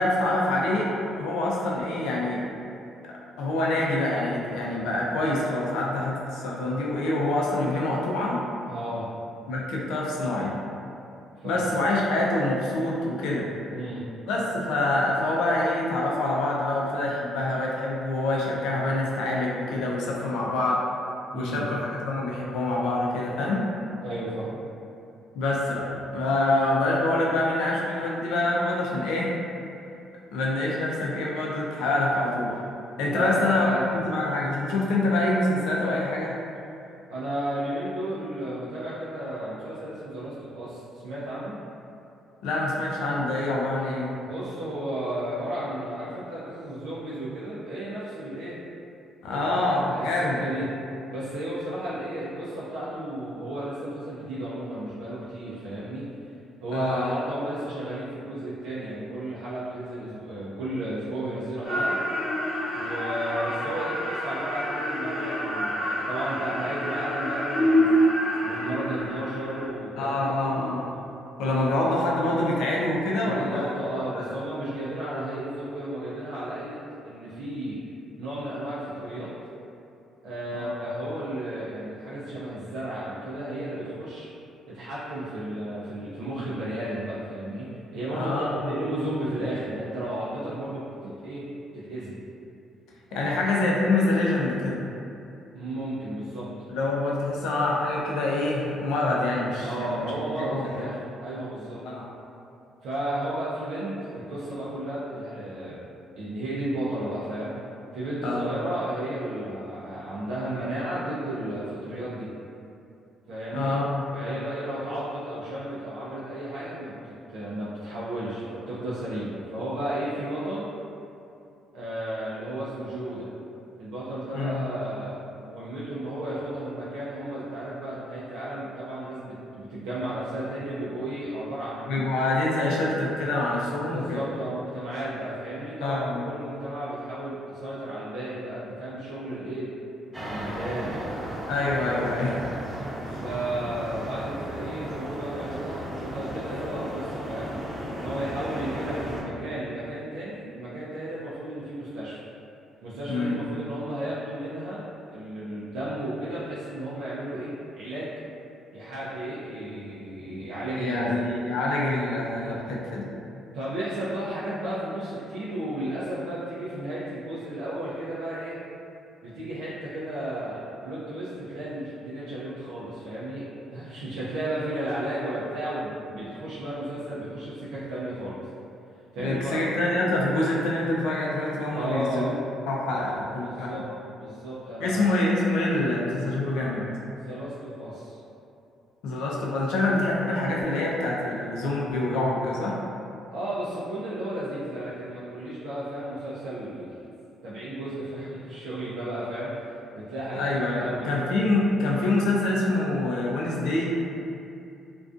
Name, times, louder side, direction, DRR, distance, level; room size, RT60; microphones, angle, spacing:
voice 1, 0.0-2.5 3.4-8.4 9.5-10.5 11.4-13.5 14.3-20.8 21.3-23.7 25.3-29.3 30.3-32.5 33.0-36.4 42.4-44.1 49.2-50.4 56.7-57.1 70.0-70.8 71.4-73.7 74.1-74.3 80.5-80.8 88.1-88.7 93.1-94.8 96.7-100.9 101.9-102.1 108.2-108.5 113.5-114.0 124.3-124.6 131.9-134.2 135.8-136.2 141.5-142.4 153.1-153.4 160.8-163.1 179.2-182.4 182.7-183.8 184.8-186.9 189.0-192.8 200.3-203.9, left 2 dB, 90° left, -3 dB, 0.4 m, -26 dB
voice 2, 8.7-9.1 11.4-11.7 13.7-14.0 21.3-21.6 24.0-24.6 33.0-33.9 37.1-41.6 44.2-48.6 49.3-50.7 51.1-56.0 56.6-62.0 62.7-67.9 68.4-70.7 71.6-71.8 73.2-77.8 78.2-79.3 80.2-84.3 84.7-91.5 91.7-92.2 93.1-93.4 95.5-96.5 99.6-101.8 102.8-105.8 106.2-107.5 107.9-112.3 113.3-113.7 114.1-116.9 117.3-120.7 121.7-123.3 123.8-132.0 133.9-136.0 136.3-139.7 140.2-141.0 143.1-147.5 147.9-152.2 152.8-158.1 158.7-161.2 163.5-168.6 169.2-173.4 173.7-178.4 179.1-179.6 181.7-182.4 182.9-183.9 184.2-185.0 187.2-188.2 193.3-196.9 197.4-201.1, right 1 dB, 85° right, -9 dB, 0.4 m, -33 dB
sound 1, 61.6-69.7, equal, 55° left, 0.8 m, -27 dB
sound 2, 140.1-149.2, equal, 10° right, 0.5 m, -35 dB
2.5 x 2.2 x 2.4 m, 2.6 s
cardioid pair, 100°, 0 cm